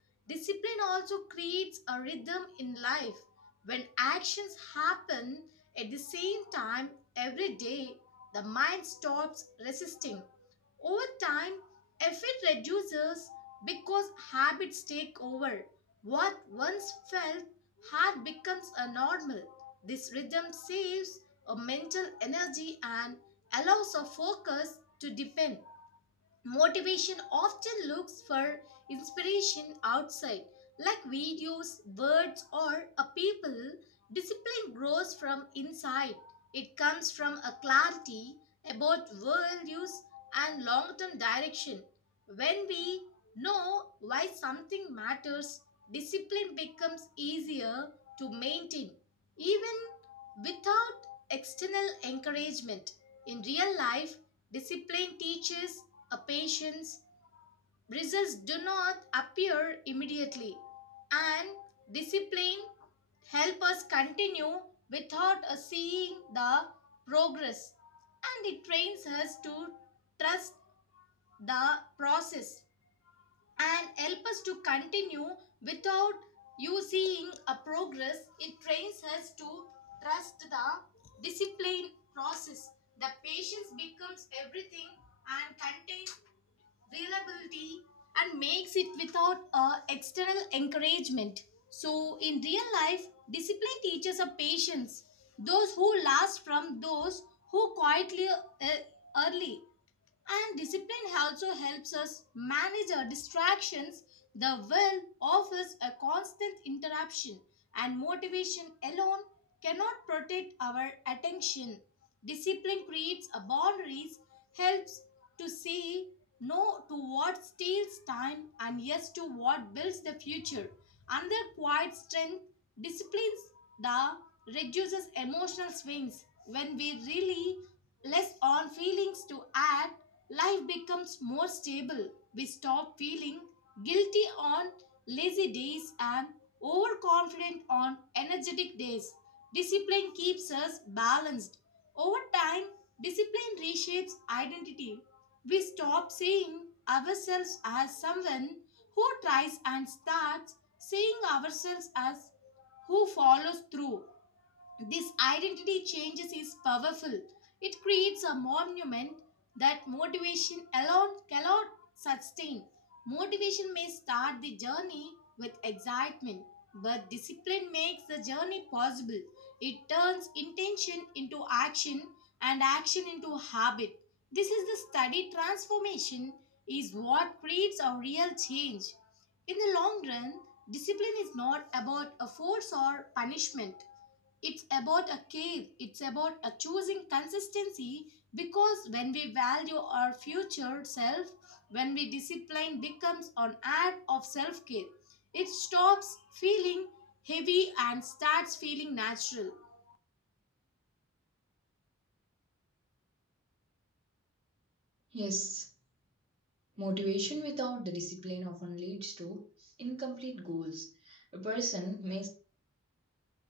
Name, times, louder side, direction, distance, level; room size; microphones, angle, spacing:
voice 1, 0.3-5.4 5.7-10.5 10.8-11.6 12.0-15.6 16.0-17.4 17.8-21.2 21.5-23.2 23.5-24.7 25.0-25.9 26.4-33.8 34.1-38.3 38.6-41.8 42.3-43.0 43.4-45.6 45.8-48.9 49.4-52.8 53.1-54.1 54.5-57.0 57.9-62.7 63.3-64.6 64.9-66.7 67.1-67.7 68.2-69.8 70.2-70.5 71.4-72.5 73.6-80.8 81.1-82.7 83.0-85.0 85.3-86.2 86.9-91.3 91.7-95.0 95.4-97.2 97.5-99.6 100.3-104.0 104.3-107.4 107.7-109.2 109.6-111.8 112.2-114.1 114.5-115.1 115.4-116.0 116.4-120.7 121.1-122.4 122.8-127.5 128.0-129.9 130.3-133.4 133.8-134.8 135.1-136.3 136.6-139.1 139.5-141.5 142.0-142.7 143.0-145.0 145.4-148.6 149.0-150.4 150.8-152.2 152.4-154.2 154.6-157.2 157.6-159.2 159.6-161.7 162.0-162.6 162.9-165.1 165.4-172.1 172.4-173.9 174.3-176.4 176.7-179.0 179.5-184.0 184.4-188.0 188.3-194.9 195.3-196.9 197.3-199.8, left 6 dB, 85° left, 0.6 m, -33 dB
voice 2, 205.1-205.7 206.8-212.3, right 1 dB, 30° right, 1.9 m, -37 dB
6.8 x 3.6 x 5.8 m
head